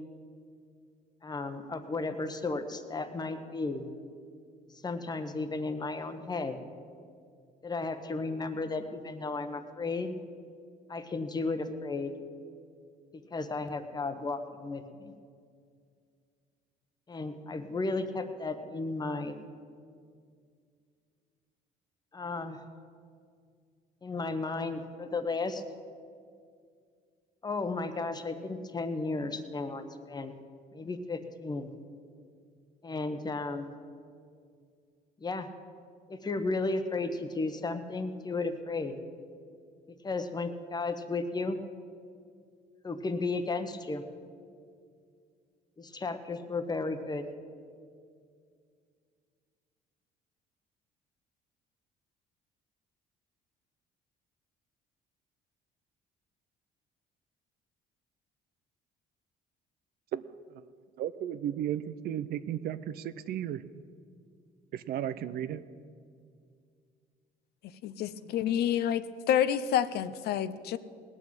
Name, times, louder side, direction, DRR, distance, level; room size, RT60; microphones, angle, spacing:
voice 1, 1.2-3.8 4.8-6.6 7.6-10.1 10.9-12.1 13.3-15.1 17.1-19.4 22.1-22.6 24.0-25.6 27.4-30.3 30.7-31.7 32.8-33.7 35.2-35.5 36.1-38.9 39.9-41.6 42.8-44.0 45.8-47.3, left 3 dB, 25° left, 8 dB, 1.1 m, -34 dB
voice 2, 61.0-63.6 64.7-65.7, right 10 dB, 65° right, 14 dB, 0.6 m, -34 dB
voice 3, 67.6-70.8, left 10 dB, 70° left, 13 dB, 0.6 m, -29 dB
18.5 x 6.3 x 8.8 m, 2.2 s
cardioid pair, 110°, 17 cm